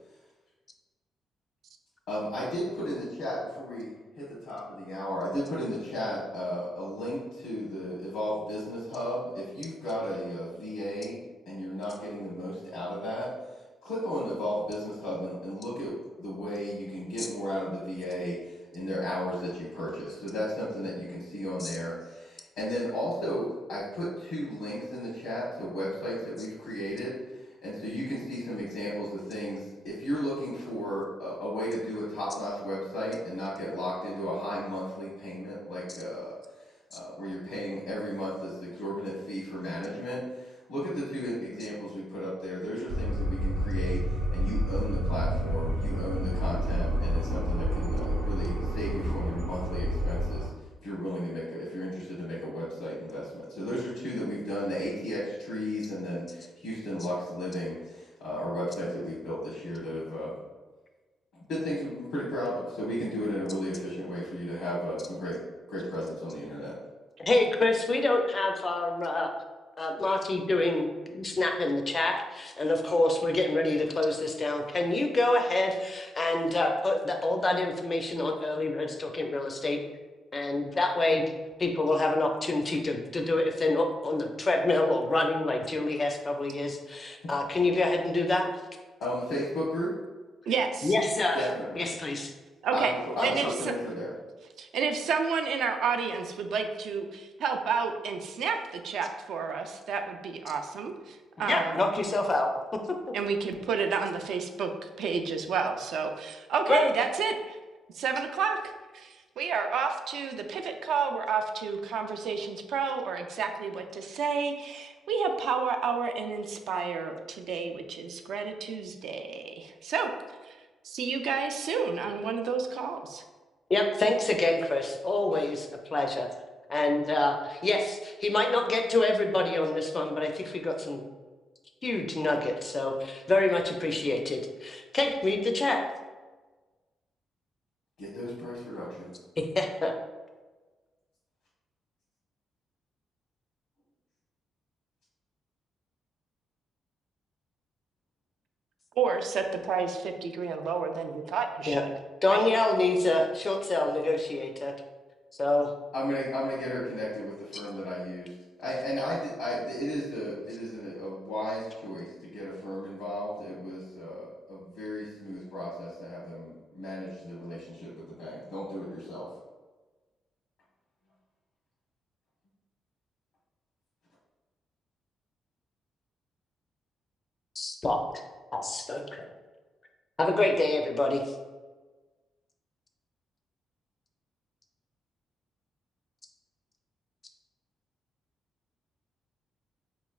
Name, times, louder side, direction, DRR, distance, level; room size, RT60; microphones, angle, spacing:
voice 1, 2.1-13.3 13.8-36.3 36.6-50.5 50.8-60.4 61.5-65.4 65.7-66.7 89.0-89.9 91.3-91.9 92.7-94.1 138.0-139.1 155.9-169.3, equal, 90° left, -9 dB, 1.1 m, -34 dB
sound 1, 42.9-50.5, equal, 90° right, 0.7 m, -29 dB
voice 2, 67.2-69.3 69.8-79.8 80.3-81.2 81.6-88.5 90.8-91.5 91.8-92.3 93.2-93.3 101.4-102.8 106.7-106.9 123.7-126.3 126.7-131.1 131.8-135.8 139.4-139.9 151.7-151.8 152.2-154.7 155.4-155.7 157.5-157.6 177.6-178.0 178.5-179.3 180.2-181.3, left 2 dB, 25° left, 3 dB, 0.4 m, -27 dB
voice 3, 90.5-90.9 92.6-92.9 93.2-93.7 94.6-101.9 103.1-104.7 105.0-107.6 107.9-120.1 120.4-120.6 120.8-123.2 149.0-151.9 152.3-152.5, right 5 dB, 65° right, 6 dB, 0.4 m, -30 dB
5.0 x 3.0 x 2.3 m, 1.3 s
cardioid pair, 180°, 0 cm